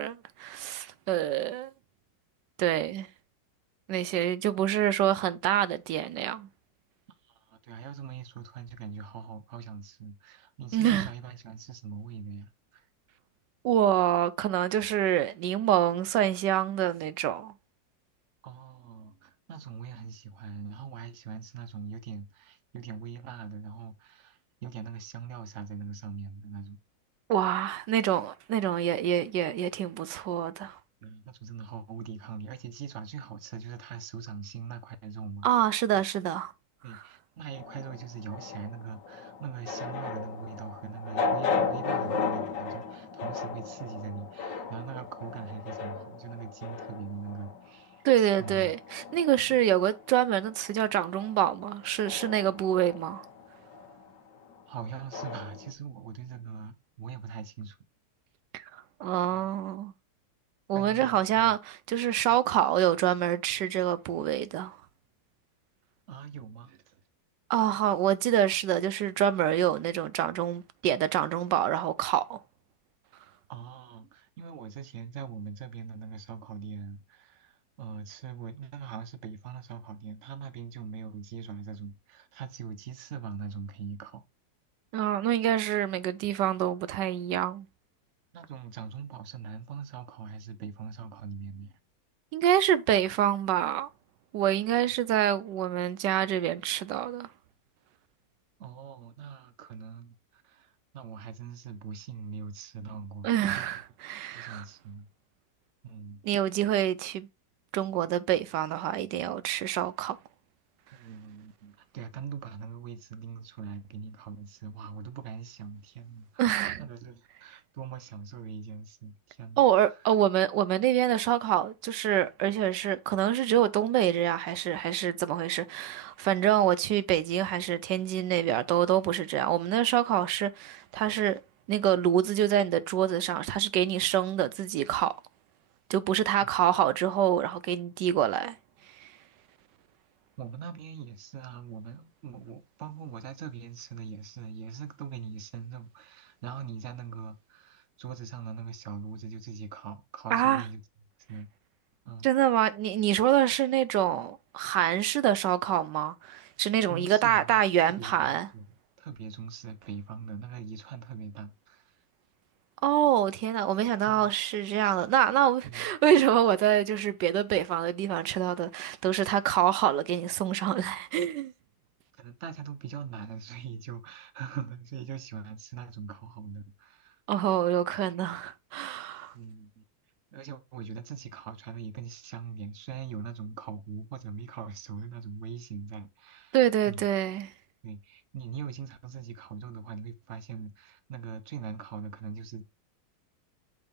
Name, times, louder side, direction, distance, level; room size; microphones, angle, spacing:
voice 1, 0.0-1.7 2.6-3.1 3.9-6.5 10.7-11.1 13.6-17.5 27.3-30.8 35.4-36.5 36.9-37.0 48.0-53.2 58.5-59.9 60.7-64.8 67.5-72.4 84.9-87.7 92.3-93.9 94.3-97.3 103.2-104.6 106.2-107.3 107.7-110.2 116.4-116.8 119.6-131.4 131.7-135.1 135.9-138.6 139.0-139.1 150.3-150.6 152.2-158.5 162.8-171.5 177.3-179.3 186.5-187.5, right 12 dB, 75° right, 1.2 m, -26 dB
voice 2, 7.3-12.9 18.4-26.8 31.0-35.7 36.8-48.7 49.4-49.5 54.7-57.8 59.3-59.5 60.7-61.5 66.1-67.0 73.5-84.2 88.3-91.7 98.6-103.7 104.3-105.1 105.8-106.2 110.9-119.6 136.4-136.5 140.4-150.8 151.3-151.5 152.0-152.3 156.9-158.7 159.0-161.9 164.0-164.3 165.6-165.9 172.2-177.2 179.3-179.8 180.3-186.6 186.9-187.0 187.8-192.6, right 6 dB, 55° right, 0.8 m, -41 dB
sound 1, 37.5-50.2 50.5-55.7, left 5 dB, 70° left, 1.9 m, -36 dB
7.9 x 2.9 x 5.2 m
omnidirectional pair, 2.0 m